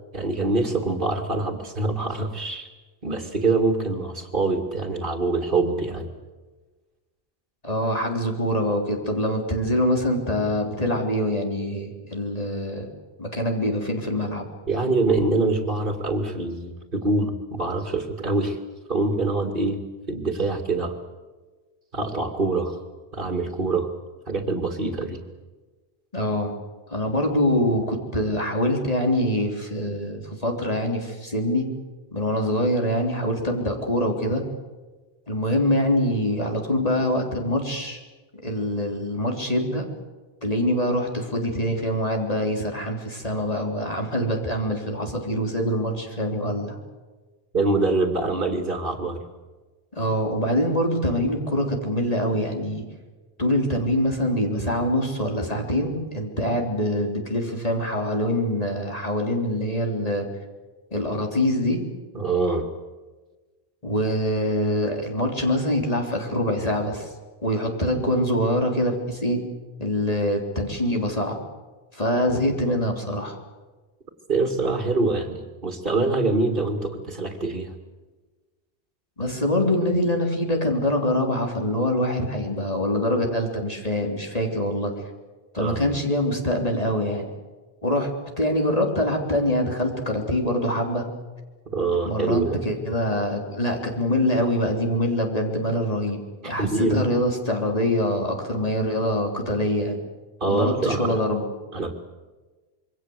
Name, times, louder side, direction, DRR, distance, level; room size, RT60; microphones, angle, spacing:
voice 1, 0.1-2.7 3.0-6.1 14.7-18.6 18.9-19.8 20.1-20.9 21.9-22.8 23.1-23.9 24.3-25.2 47.5-49.2 62.1-62.7 74.3-77.7 85.6-86.0 91.7-92.6 96.4-97.1 100.4-101.2 101.7-101.9, right 3 dB, 55° right, 0 dB, 2.6 m, -24 dB
voice 2, 7.6-12.9 13.2-14.4 26.1-26.5 26.9-31.7 32.1-34.4 35.3-38.0 38.4-39.9 40.4-46.8 49.9-52.8 53.4-60.3 60.9-61.8 63.8-67.1 67.4-69.5 69.8-71.4 71.9-73.4 79.2-84.9 85.5-87.3 87.8-88.1 88.4-91.1 92.1-96.2 96.4-100.0 100.5-101.4, left 1 dB, 35° left, 2 dB, 3.6 m, -24 dB
26.5 x 23.5 x 8.0 m, 1.3 s
omnidirectional pair, 1.1 m